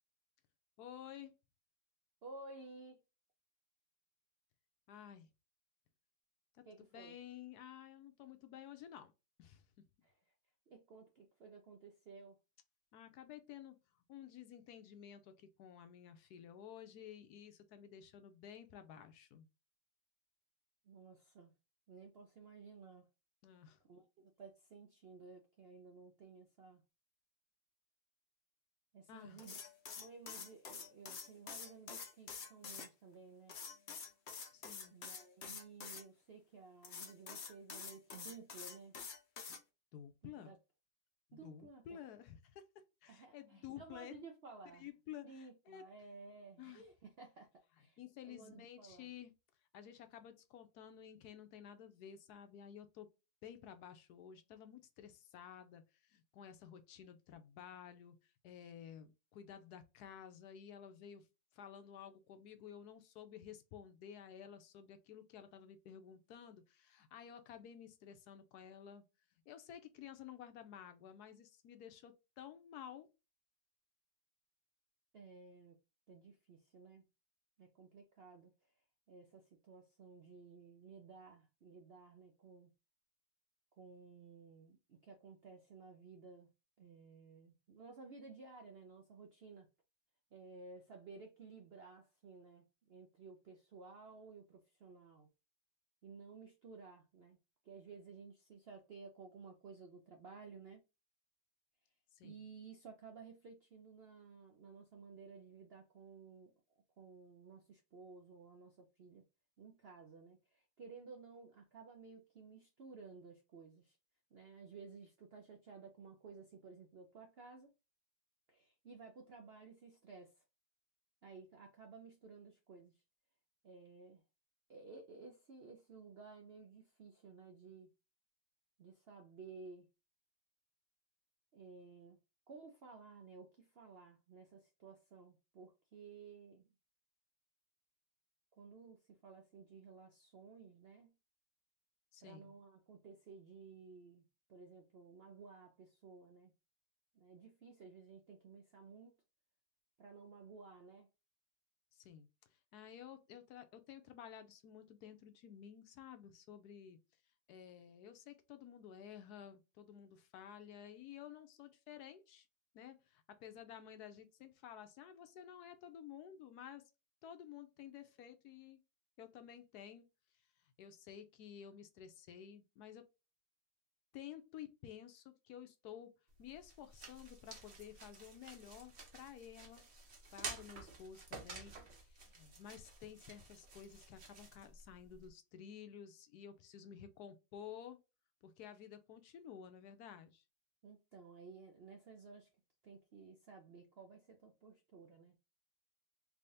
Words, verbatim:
Oi, Oi, ai, tá o que tudo que foi? bem? Ai, eu não tô muito bem hoje não. Me conta o que que foi que aconteceu. Ah, acabei tendo um desentendimento aqui com a minha filha hoje e isso tá me deixando bem para baixo. Nossa, nem posso imaginar Ah, como é que tu tá te sentindo, é porque ainda não tem essa essa ah, vida mãe, mas eu eu tenho vários amigos que são mães também, né. sim, E aí eu sei que a vida de vocês é meio que dupla, né. dupla? Da dupla, Dupla? porque É eu dupla, é gosto de falar. tripla, é Tripla, é. Eu gosto de falar. infelizmente, a gente acaba descontando em quem não tem nada a ver, sabe. Aí eu tô bem para baixo hoje, estava muito estressada com essa rotina do trabalho, eh, cuidado da casa, e ela veio falando algo comigo e eu não soube responder a ela sobre aquilo que ela estava me perguntando, aí eu acabei me estressando com ela. Eu sei que criança não guarda mágoa, mas isso me deixou tão mal. É, é difícil, né, é complicado essa situação de lidar lidar, né, com com o que acontece na vida, eh, na nossa vida diária, né, na nossa rotina, eh, saber equilibrar, assim, né, entre o pessoal e o profissional, e não misturar, né, porque às vezes a gente se chateia com alguma coisa do trabalho, né, Sim, e isso acaba refletindo na na nossa maneira de lidar com com o nosso esposo ou a nossa filha em casa, né. Querendo ou não, acaba meio que misturando as coisas, né. Às vezes tu tá chateada com uma coisa, assim, por exemplo, da tua casa, e vai para o trabalho e se estressa. Aí acaba misturando as coisas. Eh, e e esse esse lugar é meio difícil, né, de de saber Eh, como falar, né, o que falar nessa situação, porque quando se fala, assim, de relações, né, para sim. não acontecer de, por exemplo, magoar a pessoa, né, é difícil, às vezes a gente tem que pensar muito para não magoar, né. Sim. Ah, eu eu tra eu tenho trabalhado isso muito dentro de mim, sabe, sobre, eh, eu sei que todo mundo erra, todo mundo falha, e eu não sou diferente, né. Apesar da mãe da gente sempre falar assim: "Ah, você não é todo mundo", mas todo mundo tem defeito e eu também tenho. Eu sei que eu me estressei, mas eu tento e penso que eu estou me esforçando para poder fazer o melhor para ela, para o meu esposo também. Mas tem certas coisas que acabam ca saindo dos trilhos e eu preciso me recompor, porque a vida continua, não é verdade? Então, aí é nessas horas que tu tem que saber qual vai ser tua postura, né.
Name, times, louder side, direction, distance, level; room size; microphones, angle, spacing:
voice 1, 0.8-1.3 4.9-5.3 6.5-6.6 6.9-9.1 9.4-9.6 12.9-13.8 14.1-19.5 23.4-23.8 29.1-29.4 34.5-35.0 39.9-40.6 41.3-42.7 43.0-44.1 44.7-45.8 46.6-46.8 48.0-49.3 49.7-53.1 53.4-61.3 61.5-69.0 69.5-73.1 102.1-102.4 142.1-142.5 151.9-157.0 157.5-162.5 162.7-166.8 167.2-168.8 169.2-170.1 170.6-173.1 174.1-176.1 176.4-179.8 180.3-181.7 182.0-188.0 188.4-190.4, left 9 dB, 75° left, 1.1 m, -53 dB
voice 2, 2.2-3.0 6.6-7.2 10.0-10.3 10.7-12.4 20.8-21.5 21.9-23.1 23.8-26.8 28.9-29.6 30.0-33.5 34.9-39.0 40.4-40.6 41.3-42.0 43.1-44.9 45.2-47.5 47.8-49.1 75.1-75.8 76.1-77.0 77.6-78.7 79.1-82.7 83.8-86.5 86.8-89.7 90.3-95.3 96.0-97.4 97.6-100.8 102.2-106.5 107.0-109.2 109.6-114.0 114.3-117.7 118.5-120.4 121.2-123.0 123.6-124.2 124.7-127.9 128.8-129.9 131.5-132.2 132.5-136.7 138.6-141.1 142.2-146.5 147.1-149.2 150.0-151.1 190.8-192.5 192.8-195.4, right 4 dB, 65° right, 0.6 m, -55 dB
sound 1, 29.4-32.9 33.5-36.0 36.8-39.6, left 6 dB, 55° left, 0.7 m, -48 dB
sound 2, 176.3-185.3, right 3 dB, 45° right, 1.2 m, -52 dB
3.4 x 3.3 x 2.6 m
omnidirectional pair, 1.8 m